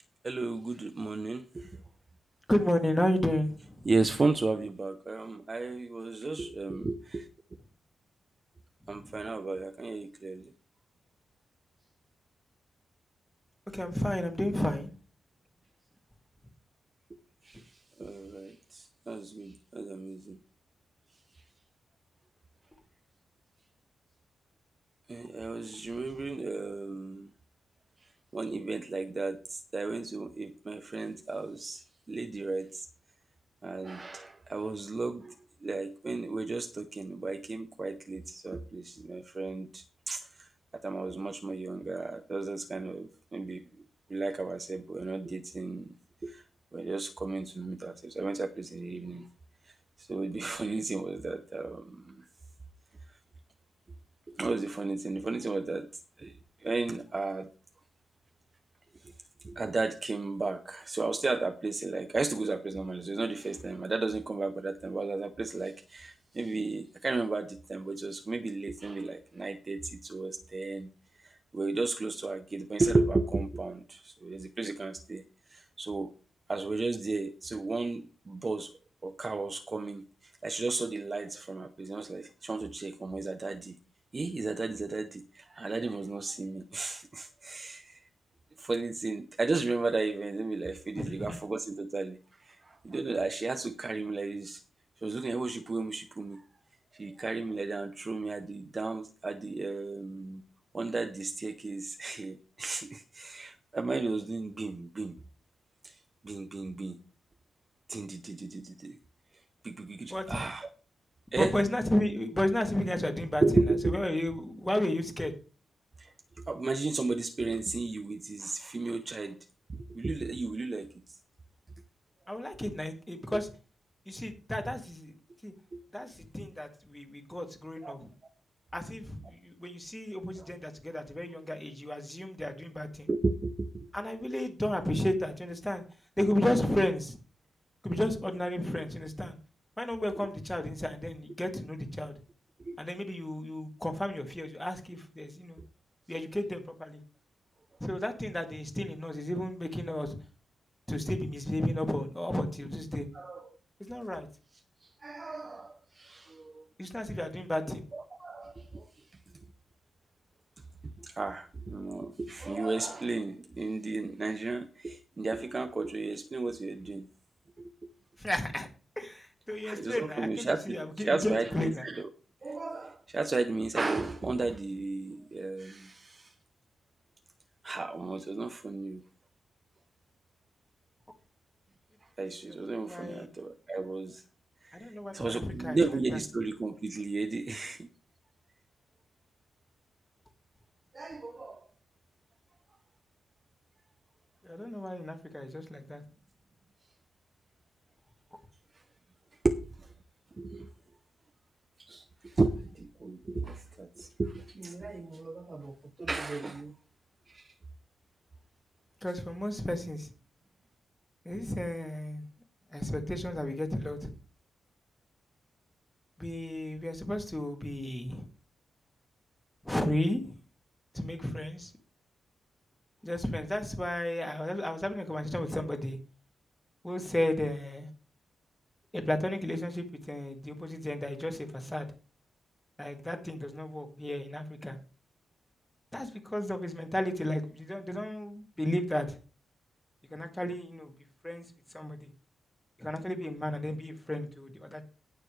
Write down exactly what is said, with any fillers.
Hello, good morning. Good morning. How you doing? Yes, fun to have you back. Um, I was just um, I'm fine. How about you? I can hear you clearly. Okay, I'm fine. I'm doing fine. All right, that's good. That's amazing. Eh, I was remembering um one event like that. that I went to a, my friend's house, lady, right? And I was locked. Like when we were just talking, but I came quite late to our place. My friend, at time I was much more younger. That was just kind of maybe we like ourselves, but we're not dating. We're just coming to meet ourselves. I went to a place in the evening. So the funny thing was that um, what was the funny thing? The funny thing was that when uh, her dad came back, so I was still at that place. Like I used to go to that place normally, so it's not the first time. My dad doesn't come back by that time. But I was at that place like maybe I can't remember the time, but it was maybe late, maybe like nine thirty towards ten. We were just close to our gate, but instead of our compound, so there's a place you can stay. So as we were just there, so one bus or car was coming. Like she just saw the lights from her place. And I was like, she wanted to check, Mama, is her daddy? Eh, is her daddy, is her daddy? And her daddy must not see me. Funny thing, I just remember that event, maybe like few days ago, I forgot it totally. You don't know that she had to carry me like this. She was looking at what she put me, she put me. She carried me like that and threw me at the down at the um under the staircase. My mind was doing bing bing bing bing bing ding ding ding ding ding ding ding. Bing bing bing bing. But Ah but, but eh. it's not even but it's not even guys are doing bad thing now. So why were you why were you scared? Imagine somebody's parents seeing you with his female child. Will you li- you will you like it? I would like it like it because you see that that's the, see, that's the thing that we, we got growing up. As if you, when you see opposite gender together at a very younger age, you assume they are doing bad thing. And I really don't appreciate that. You understand? They could be just friends, could be just ordinary friends. You understand? Why not welcome the child inside and then you get to know the child, and then maybe you you confirm your fears. You ask if there's you know you educate them properly. So that thing that they instill in us is even making us to still be misbehaving up, on, up until this day. It's not right. It's not as if you are doing bad thing. Ah, no. You explain in the Nigerian, in the African culture, you explain what you're doing. So you It explain. doesn't now. come I in. She came to had see you. to, I she came, had to came to hide me play now. inside the, she had to hide me inside the, under the, um, ha, almost, it was not funny. Like, it I don't wasn't know even funny why. at all. I was, I don't know why so I South was, Africa you is never like hear the that. story completely, Eddie. I don't know why in Africa it's just like that. Because for most persons, these uh, expectations that we get a lot, we we are supposed to be free to make friends, just friends. That's why I was, I was having a conversation with somebody who said uh, a platonic relationship with uh, the opposite gender is just a facade. Like that thing does not work here in Africa. That's because of his mentality. Like they don't, they don't believe that you can actually, you know, be friends with somebody. You can actually be a man and then be a friend to the other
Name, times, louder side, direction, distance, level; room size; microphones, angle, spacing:
voice 1, 0.2-1.8 3.8-7.3 8.9-10.5 17.4-20.4 25.1-27.3 28.3-32.9 33.6-35.3 35.6-43.8 44.1-46.0 46.2-46.4 46.7-49.3 50.0-52.3 53.1-53.2 54.3-55.9 56.2-57.5 59.0-59.1 59.4-70.9 71.2-75.2 75.5-76.1 76.5-78.7 79.0-83.8 84.1-88.0 88.6-94.6 95.0-96.4 96.9-100.4 100.7-105.2 105.8-107.0 107.9-109.0 109.6-110.7 111.3-111.5 113.4-114.0 116.0-119.4 119.7-121.2 122.3-122.4 125.7-125.8 127.8-128.0 130.4-130.5 133.1-133.9 142.7-142.8 145.6-145.7 153.1-153.5 154.8-156.6 157.9-159.0 160.8-167.1 167.6-167.7 169.6-172.0 172.4-176.3 177.6-179.0 182.2-184.2 184.6-187.9 190.9-191.7 199.4-199.9 200.4-200.7 201.8-206.8 207.3-207.5, right 3 dB, 30° right, 0.7 m, -34 dB
voice 2, 2.5-3.9 8.9-9.1 13.7-14.9 91.0-91.4 110.1-110.4 111.4-113.4 113.8-115.3 122.3-123.5 124.1-125.2 125.4-125.5 125.9-128.1 128.7-133.1 133.9-135.8 136.2-137.2 137.8-139.4 139.8-142.1 142.8-145.6 146.1-147.0 147.8-150.1 150.9-153.1 153.8-154.3 156.8-157.9 162.8-162.9 168.2-168.7 169.0-171.8 182.3-182.4 182.8-183.3 184.7-185.8 186.1-186.2 194.4-196.0 209.0-210.1 211.3-212.3 212.7-214.1 216.2-218.2 219.6-220.3 220.9-221.7 223.0-226.0 226.8-227.9 228.9-231.9 232.8-234.8 235.9-239.2 240.1-241.0 241.2-241.4 241.7-242.1 242.8-244.8, left 1 dB, 10° left, 2.0 m, -33 dB
18.5 x 6.8 x 3.3 m
wide cardioid pair, 140°, 0 cm